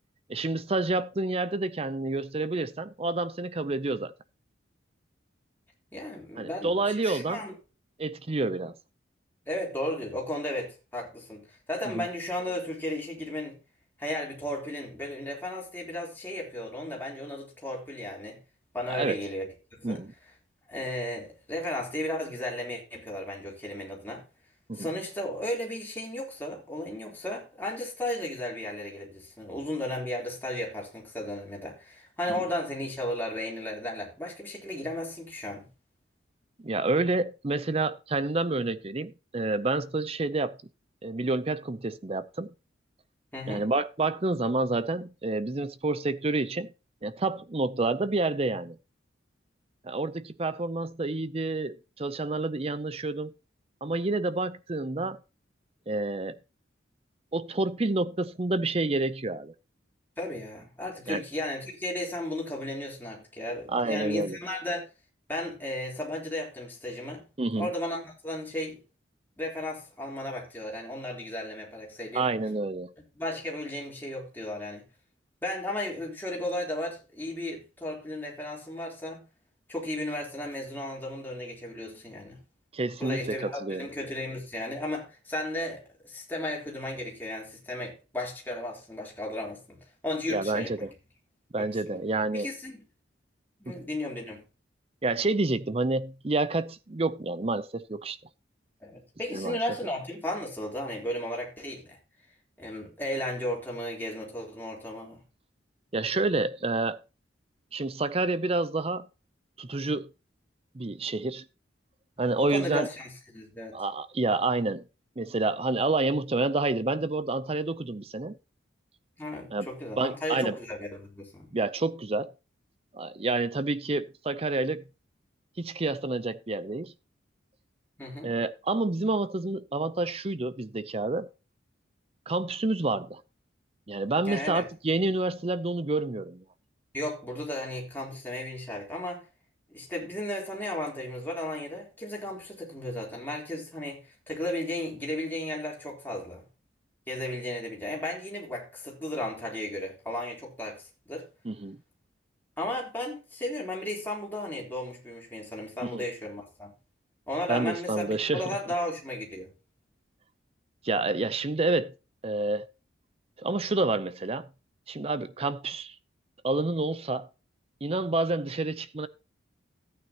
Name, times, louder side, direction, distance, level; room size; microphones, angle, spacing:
voice 1, 0.3-4.1 6.4-7.4 8.0-8.7 11.9-12.1 18.9-19.2 19.8-20.1 24.7-24.9 36.6-40.6 41.0-42.5 43.5-46.7 47.0-48.8 49.8-53.3 53.8-55.2 55.9-56.4 57.3-59.5 61.1-61.2 63.7-64.4 67.4-67.7 72.1-72.9 82.7-83.2 83.6-83.9 90.3-90.9 91.5-92.5 93.7-93.8 95.0-98.2 99.3-99.6 105.9-107.0 107.7-109.1 109.6-110.1 110.7-111.4 112.2-112.9 113.7-114.8 115.2-118.4 119.5-119.7 120.0-120.6 121.5-122.3 122.9-124.8 125.6-126.9 128.2-131.3 132.3-133.2 133.9-136.4 151.4-151.8 155.8-156.0 157.5-158.4 160.8-161.9 162.2-162.7 163.4-164.5 164.9-165.9 166.4-167.3 167.8-169.1, right 2 dB, 30° right, 0.6 m, -28 dB
voice 2, 5.9-7.5 9.5-13.6 14.0-18.4 18.7-19.5 19.8-20.0 20.7-24.2 24.7-35.7 43.3-43.7 60.2-64.9 65.3-67.2 67.6-68.8 69.4-72.3 73.2-74.8 75.4-79.2 79.7-82.4 83.0-90.9 91.6-92.0 92.3-92.8 93.6-94.4 98.8-102.0 102.6-105.2 112.2-113.8 119.2-121.5 128.0-128.3 134.2-134.7 136.9-139.2 139.7-146.4 147.1-151.3 152.6-156.7 157.3-159.5, left 1 dB, 10° left, 3.6 m, -35 dB
14.0 x 9.2 x 2.9 m
head